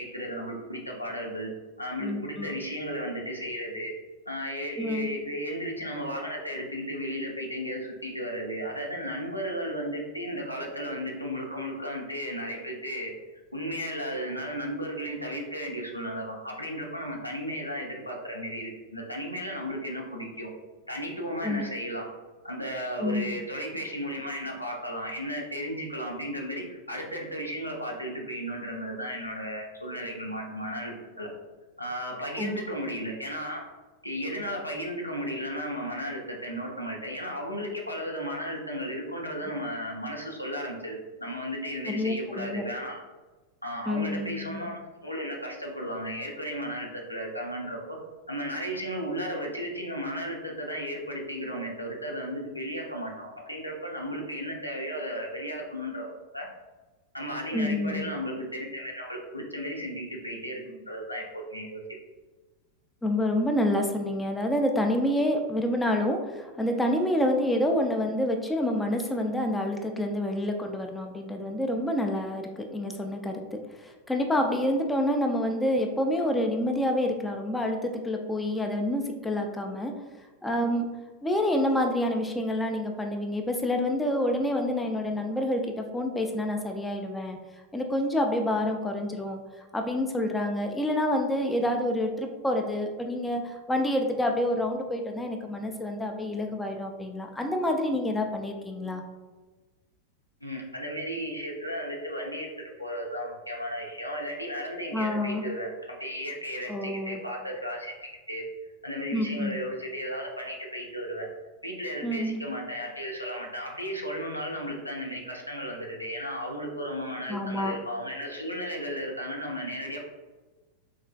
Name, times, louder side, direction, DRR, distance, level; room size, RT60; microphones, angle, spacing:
voice 1, 0.0-1.5 1.8-3.9 4.3-13.1 13.5-20.5 20.9-22.1 22.4-31.3 31.8-33.6 34.0-43.0 43.6-48.0 48.3-56.1 56.3-56.5 57.1-61.8 100.4-108.5 108.8-111.3 111.6-120.1, equal, 90° left, -1 dB, 0.6 m, -34 dB
voice 2, 2.0-2.6 4.8-5.1 21.4-21.7 23.0-23.4 32.4-32.6 41.9-42.6 43.9-44.7 57.5-58.1 63.0-79.9 80.4-80.9 81.2-87.4 87.7-99.0 104.9-105.4 106.7-107.2 109.1-109.6 112.0-112.4 117.3-117.8, left 1 dB, 10° left, 3 dB, 0.4 m, -28 dB
3.6 x 3.1 x 2.2 m, 1.3 s
figure-of-eight pair, 90°, 0 cm